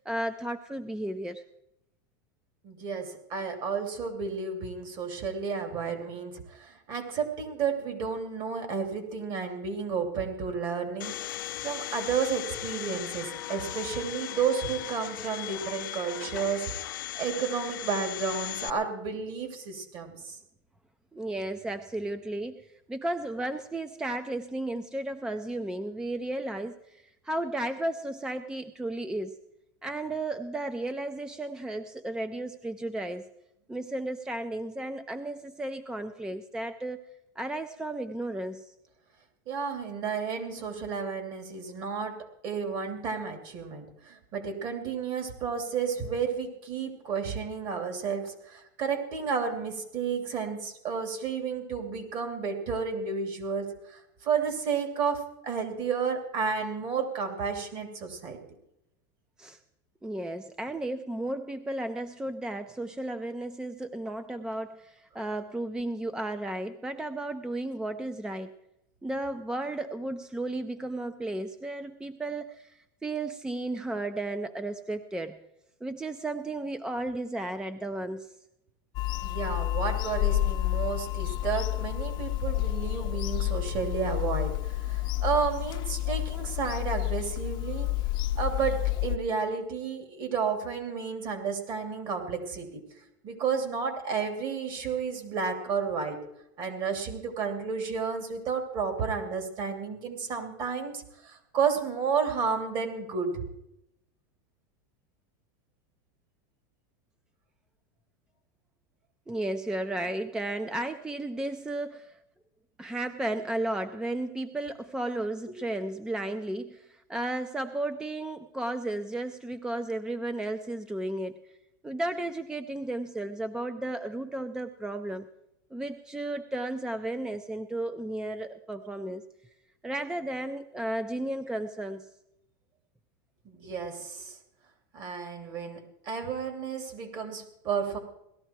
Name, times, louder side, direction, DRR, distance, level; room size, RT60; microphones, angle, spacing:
voice 1, 0.1-1.4 21.1-29.4 29.8-33.3 33.7-37.0 37.4-38.7 59.4-59.6 60.0-68.5 69.0-75.4 75.8-78.3 109.3-112.2 112.8-121.4 121.8-125.3 125.7-129.2 129.8-132.1, right 1 dB, 5° right, 10 dB, 0.6 m, -34 dB
voice 2, 2.6-20.4 39.5-42.2 42.4-58.4 79.2-87.9 88.3-92.8 93.2-96.2 96.6-103.5 115.4-115.5 133.4-134.4 134.9-138.0, right 6 dB, 45° right, 5 dB, 3.0 m, -32 dB
Domestic sounds home sounds, 11.0-18.7, left 15 dB, 85° left, 0.7 m, -37 dB
Bird vocalization bird call bird song / Telephone, 78.9-89.2, left 16 dB, 45° left, 0.7 m, -30 dB
18.0 x 13.5 x 4.5 m, 0.84 s
supercardioid pair, 140°, 11 cm